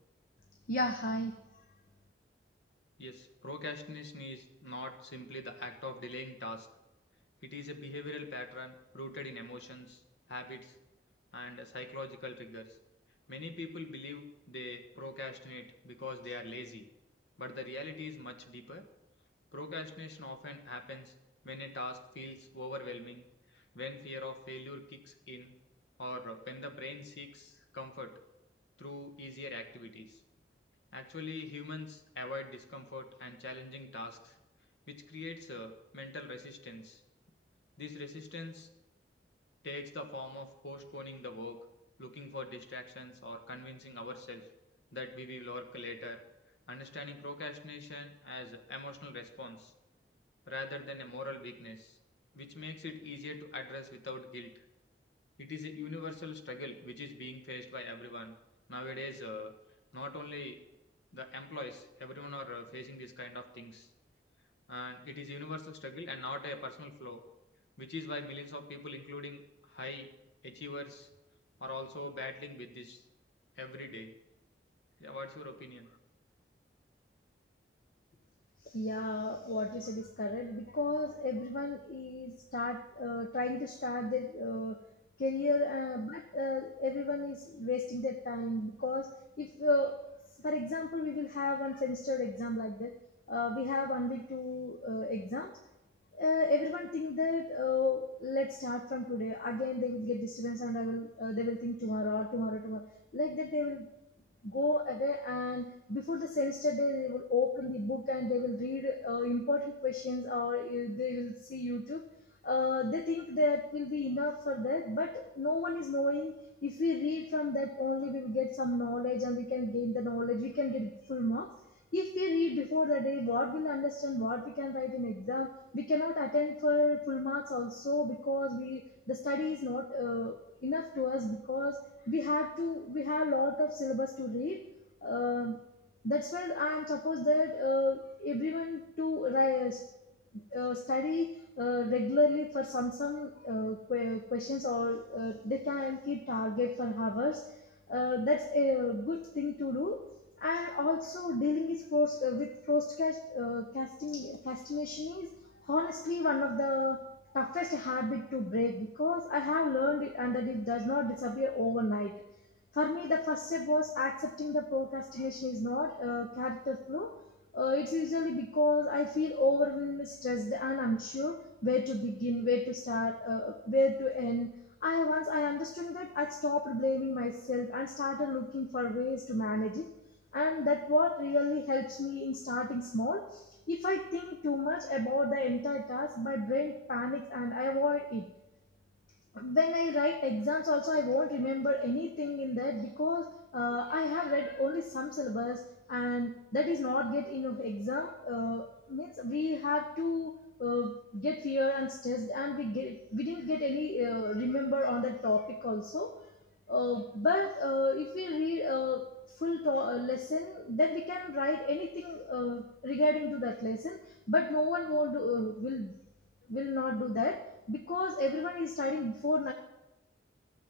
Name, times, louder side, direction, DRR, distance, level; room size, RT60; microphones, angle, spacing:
voice 1, 0.7-1.3 78.6-84.8 85.2-89.1 89.4-89.9 90.4-92.9 93.3-95.5 96.1-102.8 103.1-103.9 104.4-112.0 112.4-116.3 116.6-121.5 121.9-125.5 125.7-131.8 132.1-134.6 135.0-135.6 136.0-139.8 140.5-141.3 141.6-147.4 147.9-150.0 150.4-155.3 155.6-157.0 157.3-162.2 162.7-167.1 167.5-171.4 171.6-174.5 174.8-179.9 180.3-188.3 189.3-195.6 195.9-200.3 200.6-206.1 206.7-209.0 209.3-215.9 216.5-217.4 217.7-219.5, left 2 dB, 55° left, 7 dB, 0.9 m, -32 dB
voice 2, 3.0-6.7 7.4-10.0 10.3-10.7 11.3-12.8 13.3-16.8 17.4-18.8 19.5-21.1 21.4-23.3 23.5-25.5 26.0-28.1 28.8-30.2 30.9-34.4 34.9-37.0 37.8-38.7 39.6-41.6 42.0-44.5 44.9-46.2 46.7-49.7 50.5-52.0 52.3-54.6 55.4-58.3 58.7-59.5 59.9-60.6 61.1-63.9 64.7-67.2 67.8-70.1 70.4-71.1 71.6-73.0 73.6-74.1 75.0-75.9, left 2 dB, 75° left, 7 dB, 1.5 m, -43 dB
12.5 x 7.6 x 7.4 m, 0.95 s
head